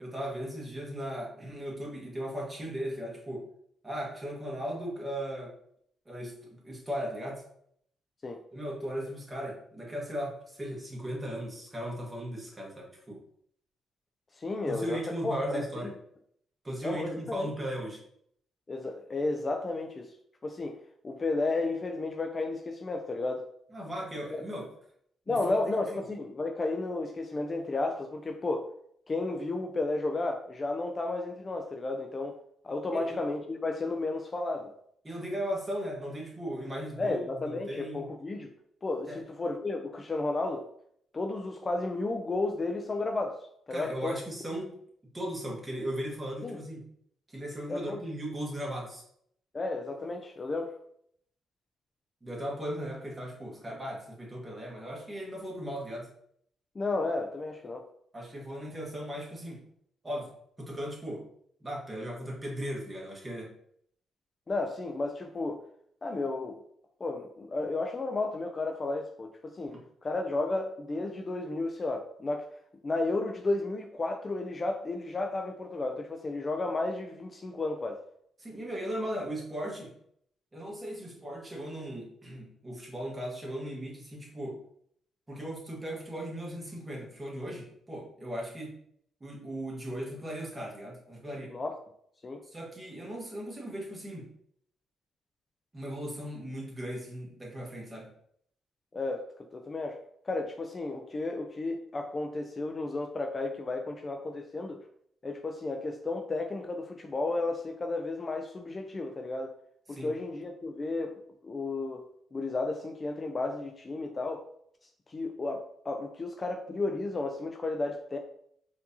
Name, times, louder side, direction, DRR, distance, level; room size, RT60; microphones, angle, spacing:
voice 1, 0.0-3.5 3.8-5.5 6.1-7.5 8.5-13.2 14.6-15.9 16.6-18.0 23.7-24.7 25.3-25.6 32.9-33.2 35.0-38.1 39.1-39.2 43.7-44.7 45.1-46.9 47.3-49.0 52.2-56.1 58.1-59.6 60.0-61.3 61.6-63.5 69.7-69.8 78.4-79.9 80.5-84.6 85.3-88.8 89.2-91.5 92.4-94.3 95.7-98.1 109.9-110.1, equal, 20° right, -3 dB, 1.3 m, -37 dB
voice 2, 14.4-15.6 16.8-17.5 18.7-20.1 20.4-20.8 21.0-23.5 25.3-28.7 29.1-32.4 32.6-34.7 37.0-38.5 38.8-40.7 41.1-43.4 43.7-44.2 46.4-46.6 47.7-48.0 49.5-50.7 56.8-57.9 64.5-65.6 66.0-66.6 67.0-72.5 72.8-78.0 91.5-91.7 92.2-92.4 98.9-100.0 100.3-104.8 105.2-109.6 109.9-112.1 112.3-114.5 115.1-118.2, left 2 dB, 30° left, 4 dB, 0.4 m, -33 dB
4.4 x 2.7 x 2.7 m, 0.68 s
cardioid pair, 90°, 0 cm